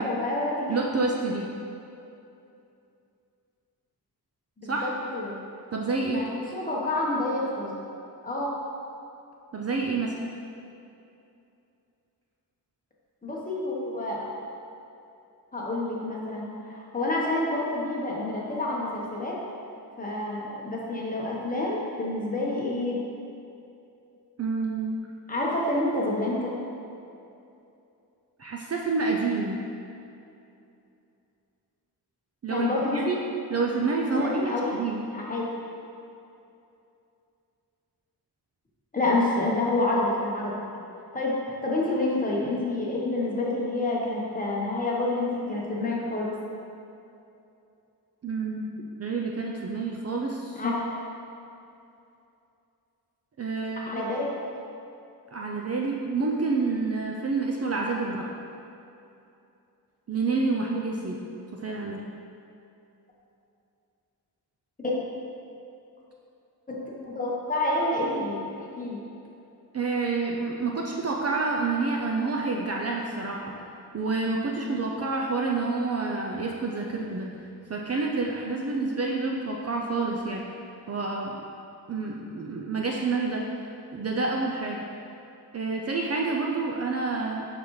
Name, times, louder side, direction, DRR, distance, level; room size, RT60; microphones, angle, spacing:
voice 1, 0.0-0.8 4.6-5.3 6.1-7.7 8.2-8.5 13.2-14.2 15.5-19.3 20.0-23.0 25.3-26.5 32.5-33.0 34.0-34.7 35.1-35.4 38.9-40.6 41.1-46.3 50.5-51.0 53.8-54.3 66.7-69.0, left 2 dB, 20° left, -5 dB, 1.0 m, -28 dB
voice 2, 0.7-1.5 4.7-4.9 5.7-6.2 9.5-10.1 24.4-25.0 28.4-29.6 32.4-33.2 33.5-35.0 48.2-48.7 49.0-50.6 53.4-53.9 55.3-58.3 60.1-61.2 61.6-62.0 69.7-73.5 73.9-77.3 77.7-80.4 80.9-81.4 81.9-83.4 83.9-84.8 85.5-87.5, right 3 dB, 40° right, -1 dB, 0.5 m, -28 dB
7.0 x 5.6 x 3.2 m, 2.7 s
wide cardioid pair, 155°, 40 cm